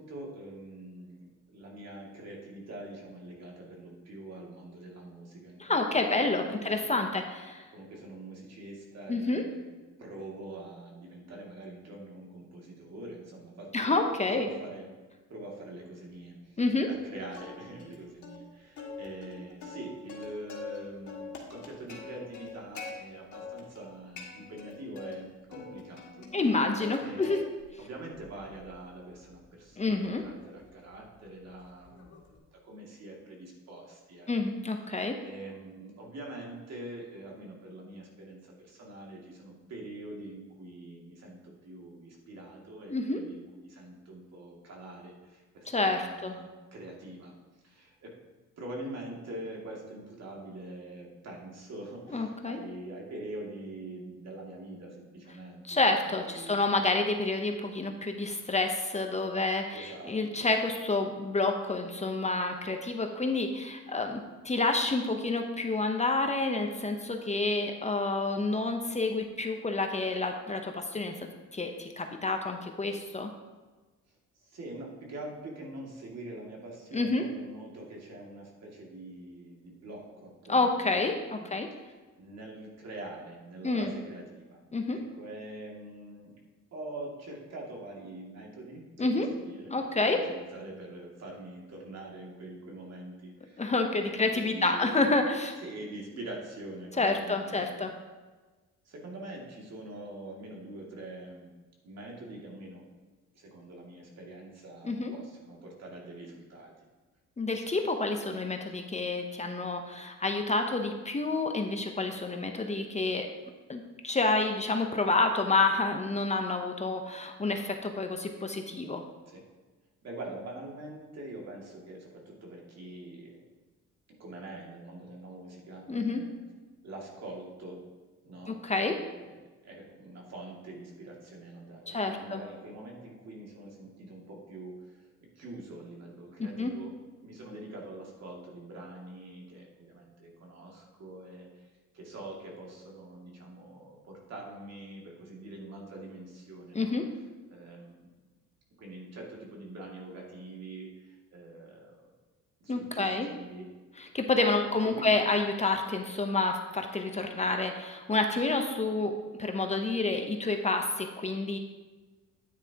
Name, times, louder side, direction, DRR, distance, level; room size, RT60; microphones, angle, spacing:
voice 1, 0.0-6.1 6.5-7.1 7.7-14.0 14.3-14.9 15.3-26.3 27.0-27.4 27.8-32.1 32.5-34.3 34.8-34.9 35.2-47.4 47.6-48.1 48.6-56.7 59.7-60.5 74.1-81.5 81.8-86.3 86.7-95.1 95.6-97.9 98.8-101.5 101.8-102.8 103.3-106.7 119.3-119.4 120.0-123.4 124.1-126.4 126.8-127.8 128.2-129.4 129.6-137.0 137.2-147.0 147.5-148.1 148.8-152.1 152.6-153.7 154.5-155.2, right 2 dB, 60° right, -2 dB, 2.4 m, -44 dB
voice 2, 5.6-7.7 9.1-9.4 13.7-14.5 16.6-16.9 26.3-27.4 29.8-30.2 34.3-35.2 42.9-43.2 45.7-46.3 52.1-52.6 55.7-73.3 76.9-77.2 80.5-81.7 83.6-83.9 84.7-85.0 89.0-89.3 89.7-90.2 93.6-95.6 97.0-97.9 104.8-105.1 107.4-113.3 113.7-119.0 125.9-126.2 128.5-129.0 131.9-132.4 136.4-136.7 146.7-147.0 152.7-153.3 154.0-159.1 159.4-161.6, left 3 dB, 25° left, 4 dB, 0.8 m, -29 dB
Plucked string instrument, 17.3-18.0 18.2-18.4 18.8-20.8 21.1-22.9 23.3-23.9 24.2-25.1 25.5-27.0 27.2-27.7 28.1-32.4, left 5 dB, 70° left, 1.9 m, -44 dB
9.6 x 9.3 x 2.9 m, 1.3 s
cardioid pair, 90°, 30 cm